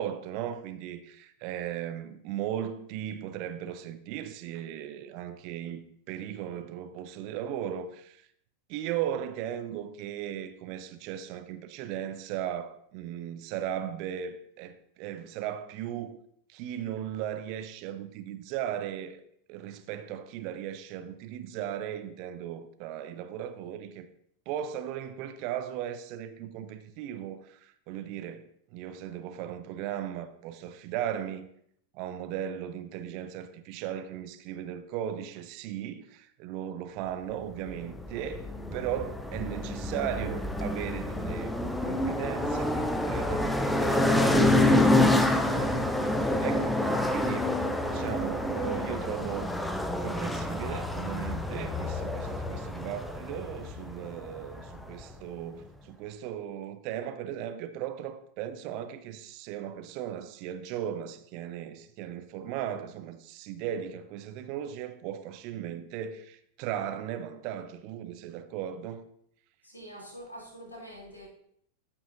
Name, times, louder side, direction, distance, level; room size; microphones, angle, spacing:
voice 1, 0.0-8.2 8.7-16.2 16.5-19.2 19.5-24.1 24.5-31.5 31.9-41.5 41.8-45.8 46.4-47.5 47.8-49.5 50.0-69.0, right 10 dB, 45° right, 0.6 m, -37 dB
sound 1, 37.7-55.1, left 1 dB, 5° left, 0.6 m, -28 dB
voice 2, 69.6-71.3, equal, 75° left, 2.4 m, -45 dB
13.0 x 5.7 x 2.6 m
figure-of-eight pair, 90°, 0 cm